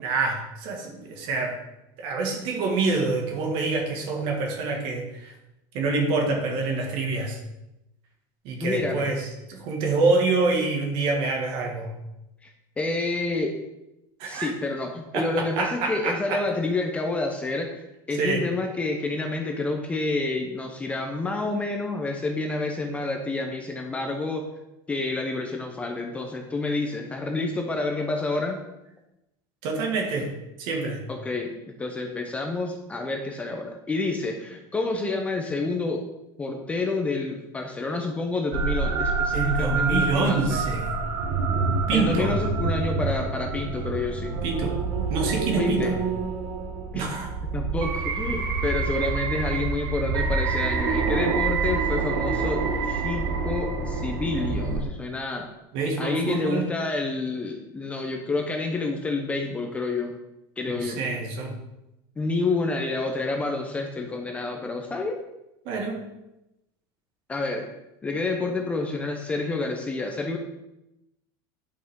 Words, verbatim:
Nah, o sea, o sea, a veces tengo miedo de que vos me digas que sos una persona que, que no le importa perder en las trivias y que Mira, después juntes odio y un día me hagas algo. eh, sí, pero no. Lo, lo que pasa es que esa nueva trivia que acabo de hacer es un Sí. tema que genuinamente creo que nos irá más o menos, a veces bien, a veces mal a ti y a mí, sin embargo, que la diversión no falte. Entonces, tú me dices, ¿estás listo para ver qué pasa ahora? Totalmente, siempre. Ok, entonces empezamos a ver qué sale ahora. Y dice, ¿cómo se llama el segundo portero del Barcelona, supongo, de dos mil once, Del específicamente dos mil once? dos mil once. En dos Pinto. mil once fue un año para, para Pinto, creo yo, sí. Pinto. No sé quién es Pinto. ¿Viste? Tampoco, pero seguramente es alguien muy importante para ese año. ¿En qué deporte fue famoso Chico Civilio? Se suena a Béisbol, alguien que le fútbol. gusta el... No, yo creo que a alguien que le gusta el béisbol, creo yo. Creo No yo. sé eso. Ni una ni la otra, era baloncesto el condenado, pero ¿sabes? Bueno, A ver, ¿de qué deporte profesional Sergio García? Sergio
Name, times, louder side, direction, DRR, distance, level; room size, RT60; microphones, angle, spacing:
voice 1, 0.0-1.6 2.0-5.3 5.7-7.4 8.4-12.0 14.2-14.5 15.1-16.4 18.2-18.4 29.6-30.3 30.6-31.1 39.3-41.0 41.9-42.3 44.4-44.8 45.1-46.0 46.9-47.3 55.7-56.7 60.8-61.6 65.7-66.0, right 3 dB, 50° right, 1 dB, 2.0 m, -26 dB
voice 2, 8.6-9.0 12.4-12.5 12.8-13.5 14.3-17.7 18.1-24.5 24.9-28.6 31.1-36.0 36.4-40.6 41.9-44.4 45.5-45.9 46.9-47.1 47.5-55.5 56.0-60.1 60.6-61.0 62.2-65.2 67.3-67.6 68.0-70.4, left 3 dB, 10° left, 3 dB, 0.6 m, -29 dB
sound 1, 38.5-54.8, right 4 dB, 70° right, 1.5 m, -27 dB
10.5 x 5.6 x 3.7 m, 0.91 s
cardioid pair, 170°, 12 cm